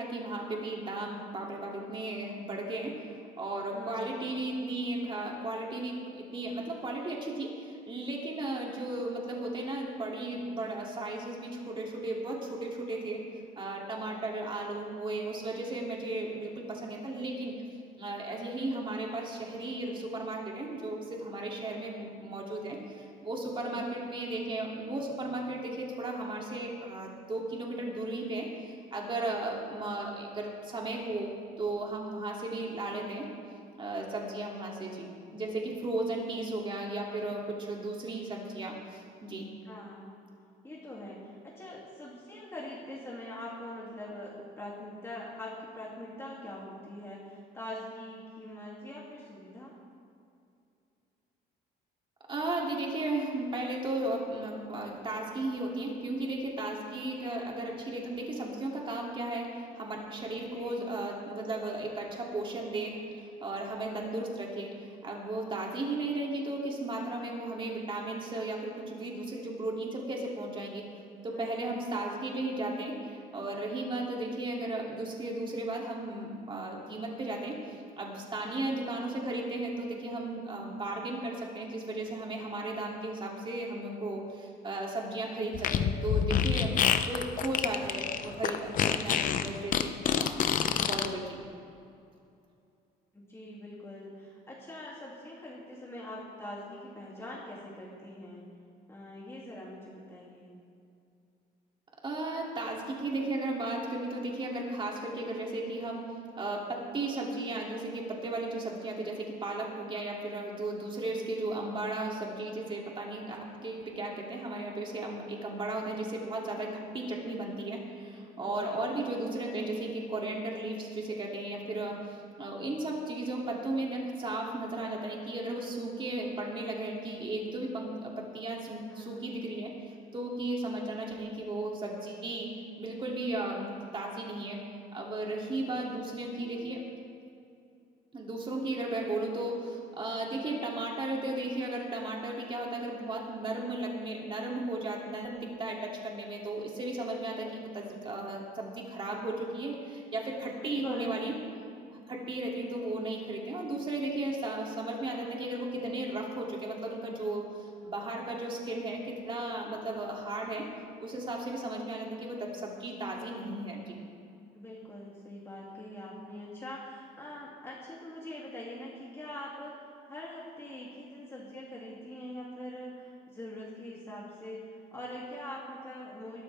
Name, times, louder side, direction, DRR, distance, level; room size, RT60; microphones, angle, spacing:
voice 1, 0.0-13.2 13.6-17.5 18.0-31.3 31.6-33.3 33.8-39.5 52.3-70.8 71.2-91.4 102.0-106.1 106.4-122.0 122.4-132.5 132.8-134.6 134.9-136.8 138.1-151.4 151.9-160.7 161.0-164.0, right 2 dB, 30° right, -1 dB, 2.9 m, -35 dB
voice 2, 3.7-4.1 23.6-23.9 36.0-36.2 39.6-40.2 40.6-49.7 60.5-60.9 71.3-71.8 78.3-78.7 93.1-98.5 98.9-100.5 118.4-118.8 128.9-129.2 150.6-151.2 164.5-176.4, left 1 dB, 15° left, -5 dB, 2.8 m, -43 dB
Fart, 85.5-91.1, left 8 dB, 50° left, 0.8 m, -27 dB
20.5 x 13.5 x 3.6 m, 2.5 s
cardioid pair, 110°, 17 cm